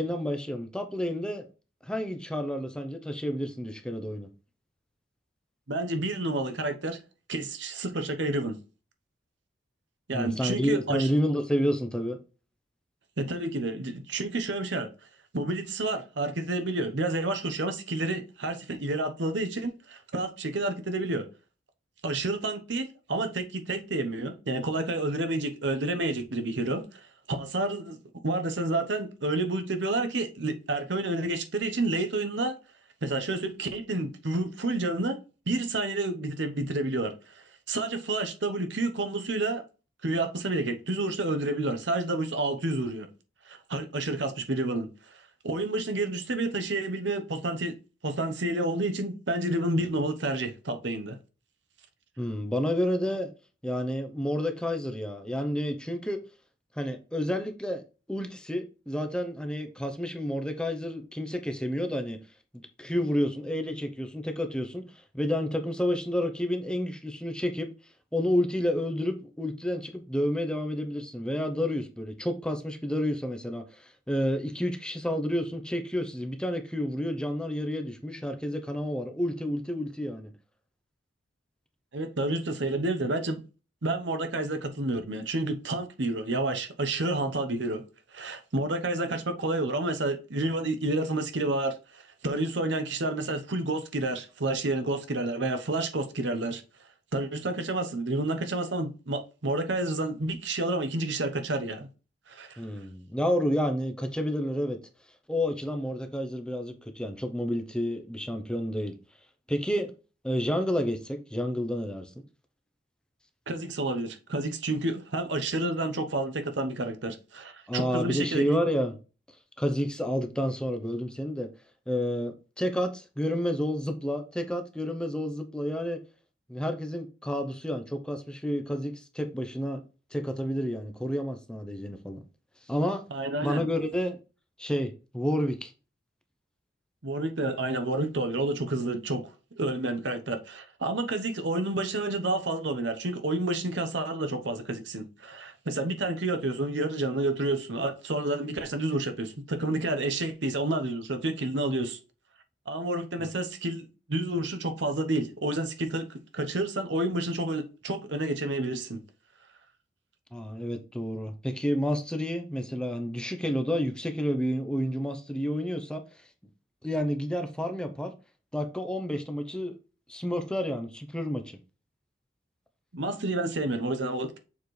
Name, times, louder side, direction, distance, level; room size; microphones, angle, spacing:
voice 1, 0.0-1.5 1.8-4.3 10.1-12.2 52.2-53.3 53.6-56.2 56.8-57.8 58.1-62.2 62.8-64.8 65.1-67.7 68.1-80.3 102.6-104.8 105.3-108.9 109.5-109.9 110.2-112.1 117.7-119.0 119.6-121.5 121.9-126.0 126.5-129.8 130.1-132.2 132.7-133.0 133.4-134.2 134.6-135.7 153.2-153.3 160.3-166.0 166.8-168.1 168.5-169.8 170.1-171.6, equal, 5° left, 0.7 m, -30 dB
voice 2, 5.7-7.0 7.3-8.6 10.1-11.1 13.2-14.9 15.3-21.3 22.0-28.0 28.2-32.6 33.0-35.2 35.5-37.3 37.7-39.6 40.0-43.1 43.5-44.9 45.4-47.7 48.0-51.2 81.9-83.4 83.8-87.8 88.1-96.6 97.1-101.9 102.3-102.6 113.5-118.6 133.1-133.6 137.0-139.3 139.6-152.0 152.7-159.0 172.9-174.4, right 2 dB, 70° right, 0.9 m, -30 dB
7.0 x 4.4 x 3.2 m
head